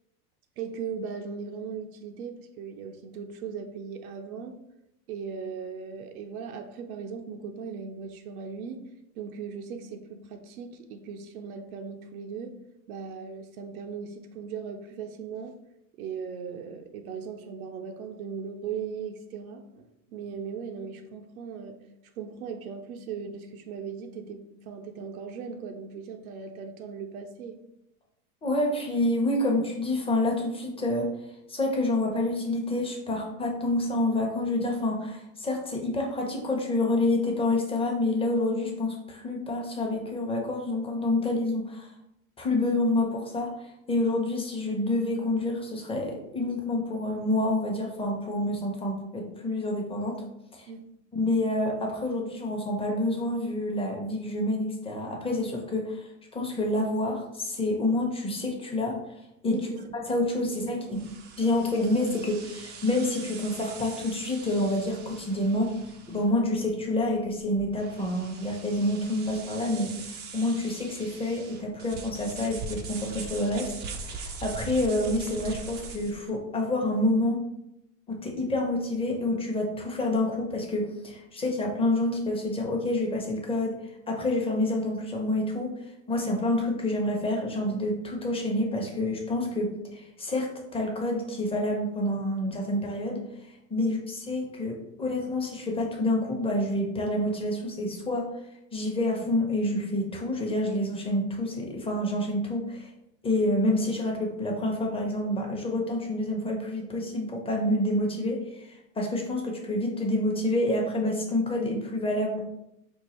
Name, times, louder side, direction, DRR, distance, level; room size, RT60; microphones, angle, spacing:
voice 1, 0.6-4.6 5.1-8.8 9.1-12.6 12.9-15.6 16.0-21.8 22.2-27.6 50.7-50.9 59.5-59.8 60.7-61.0 93.8-94.0, right 6 dB, 85° right, 5 dB, 0.6 m, -38 dB
voice 2, 28.4-31.1 31.5-41.9 42.4-43.5 43.9-50.2 50.6-50.7 51.1-56.0 56.3-59.0 59.4-59.6 59.9-61.1 61.4-65.7 66.1-73.7 74.0-77.4 78.1-83.8 84.1-85.7 86.1-98.3 98.7-102.9 103.2-112.5, left 1 dB, 15° left, 0 dB, 0.8 m, -28 dB
sound 1, 60.9-76.3, right 4 dB, 25° right, 0.4 m, -42 dB
4.5 x 2.3 x 3.0 m, 0.84 s
hypercardioid pair, 110°, 42 cm